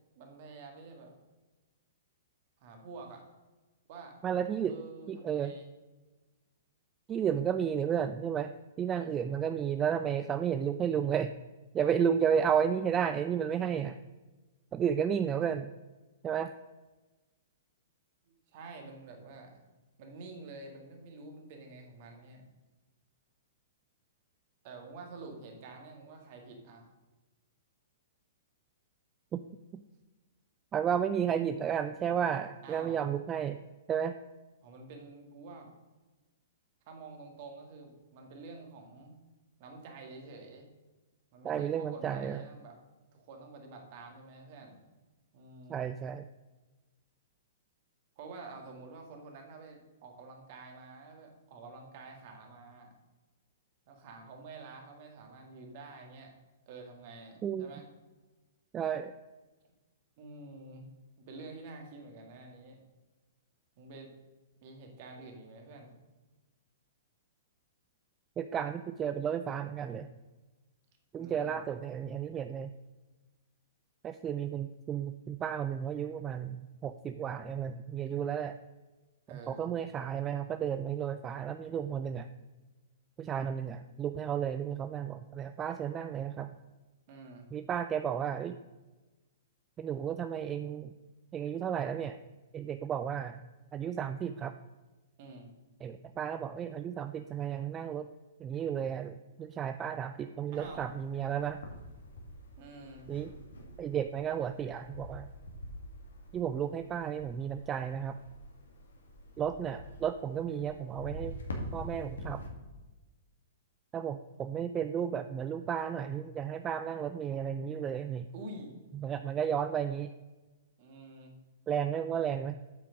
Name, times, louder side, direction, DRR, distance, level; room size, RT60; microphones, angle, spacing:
voice 1, 0.2-1.1 2.6-3.2 3.9-4.2 4.7-5.7 18.3-19.5 20.0-22.4 24.6-26.9 32.6-33.0 34.6-35.7 36.9-39.2 39.6-40.7 41.3-42.8 43.1-44.8 45.3-45.8 48.2-52.9 53.9-56.3 56.7-57.8 60.2-60.9 61.2-62.8 63.8-64.1 64.6-65.9 71.1-71.6 79.3-79.7 87.1-87.5 95.2-95.5 100.5-100.9 102.6-103.1 118.3-118.7 120.8-121.3, right 3 dB, 50° right, 3 dB, 2.1 m, -48 dB
voice 2, 4.2-4.8 5.1-5.5 7.1-8.5 8.8-11.3 11.7-14.0 14.7-15.7 16.2-16.5 29.3-29.4 30.7-33.6 33.9-34.1 41.4-42.4 45.7-46.3 57.4-57.7 58.7-59.1 68.4-70.1 71.1-72.7 74.0-78.5 79.3-82.3 83.2-86.5 87.5-88.6 89.8-90.9 91.3-92.2 92.5-93.4 93.7-94.5 95.8-98.1 98.4-101.6 103.1-103.3 103.8-105.3 106.3-108.1 109.4-111.3 111.7-112.4 113.9-118.3 119.0-120.1 121.7-122.6, right 8 dB, 20° right, 10 dB, 0.3 m, -32 dB
sound 1, 100.5-112.5, equal, 80° left, 1.8 m, -46 dB
8.3 x 6.0 x 5.2 m, 1.2 s
hypercardioid pair, 125°, 0 cm